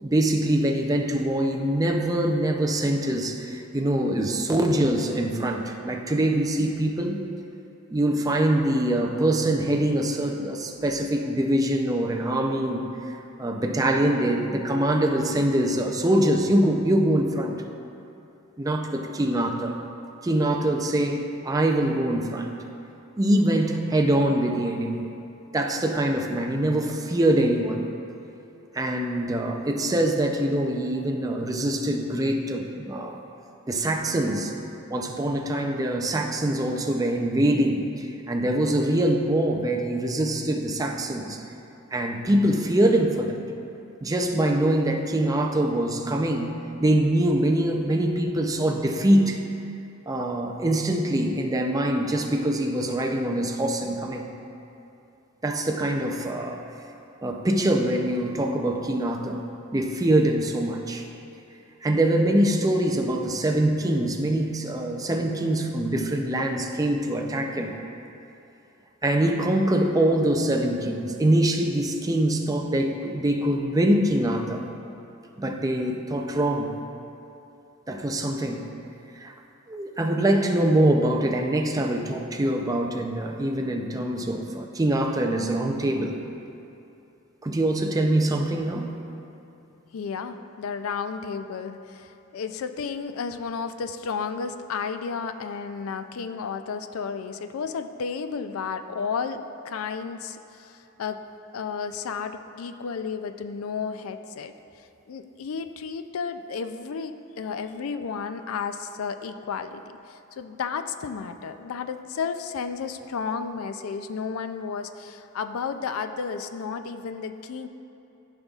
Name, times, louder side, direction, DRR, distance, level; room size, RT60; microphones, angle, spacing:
voice 1, 0.0-7.2 7.9-12.9 13.4-17.6 18.6-19.8 20.2-22.5 23.2-25.0 25.5-27.8 28.7-33.2 33.7-34.5 34.9-41.4 41.9-43.4 44.0-46.5 46.8-49.4 50.1-54.3 55.4-56.6 57.2-59.4 59.7-61.1 61.8-67.7 69.0-74.6 75.4-76.8 77.9-78.7 79.2-79.3 79.7-86.2 87.4-88.9, right 1 dB, 15° right, 2 dB, 0.5 m, -24 dB
voice 2, 89.9-101.2 101.5-109.8 110.1-117.7, left 5 dB, 85° left, 9 dB, 0.4 m, -32 dB
13.5 x 5.2 x 2.4 m, 2.8 s
head